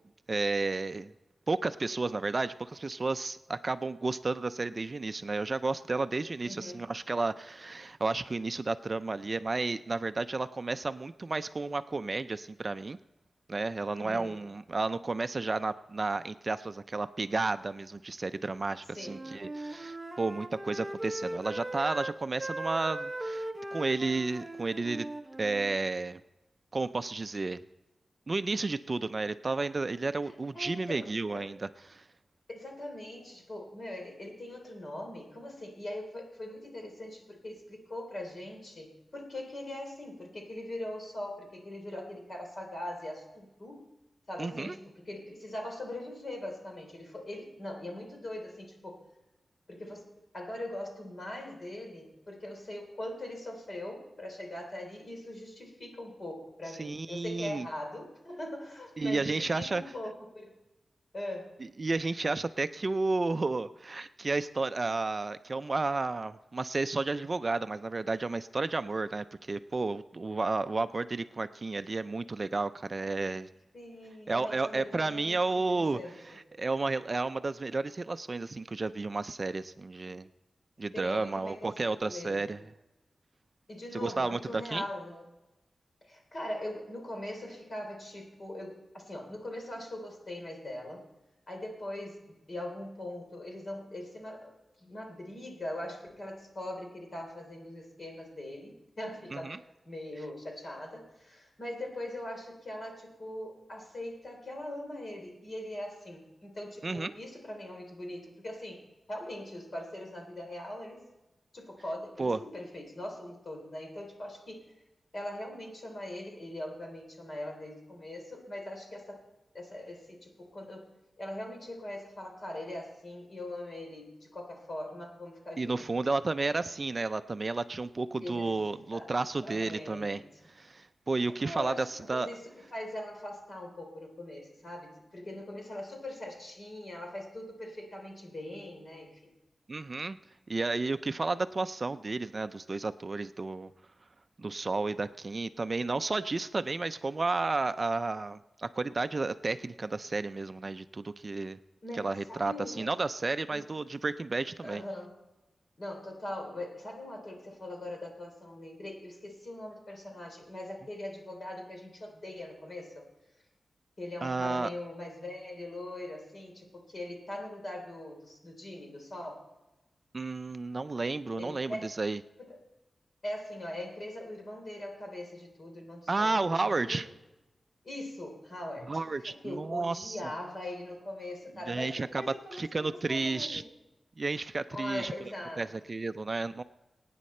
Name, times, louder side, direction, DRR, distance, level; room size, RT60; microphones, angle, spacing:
voice 1, 0.3-1.1 1.5-13.0 13.5-25.1 25.4-26.2 26.7-27.6 28.3-31.6 31.9-32.0 44.4-44.7 56.8-57.7 59.0-59.8 61.8-73.5 74.3-76.0 76.2-80.3 80.8-82.6 83.9-84.9 99.3-99.6 106.8-107.1 112.2-112.4 125.6-130.2 130.5-132.3 139.7-140.2 140.5-143.7 144.4-151.6 152.0-154.8 164.2-164.7 170.1-172.2 176.1-177.1 178.9-180.2 181.7-183.6 184.2-185.1 185.6-186.6, right 3 dB, 35° right, 12 dB, 0.4 m, -32 dB
voice 2, 6.4-6.9 13.9-14.4 18.9-19.2 30.3-31.1 31.3-31.4 32.5-43.8 44.3-49.0 49.7-60.6 61.1-61.5 73.7-76.2 80.9-82.5 83.7-85.3 86.0-91.0 91.5-94.5 94.8-99.6 99.8-111.0 111.5-114.6 115.1-119.2 119.5-120.9 121.2-126.1 126.5-126.7 128.2-129.1 129.4-130.3 131.4-132.4 132.7-139.3 151.8-152.9 153.5-153.7 154.6-155.2 155.8-163.0 164.0-169.5 171.4-171.9 172.4-172.6 173.2-176.3 176.9-177.0 177.8-179.0 179.3-183.6 184.7-185.7, left 1 dB, 45° left, 2 dB, 3.4 m, -41 dB
Wind instrument woodwind instrument, 19.0-25.8, right 1 dB, 15° right, 0.8 m, -39 dB
23.5 x 9.3 x 4.3 m, 1.0 s
wide cardioid pair, 130°, 0 cm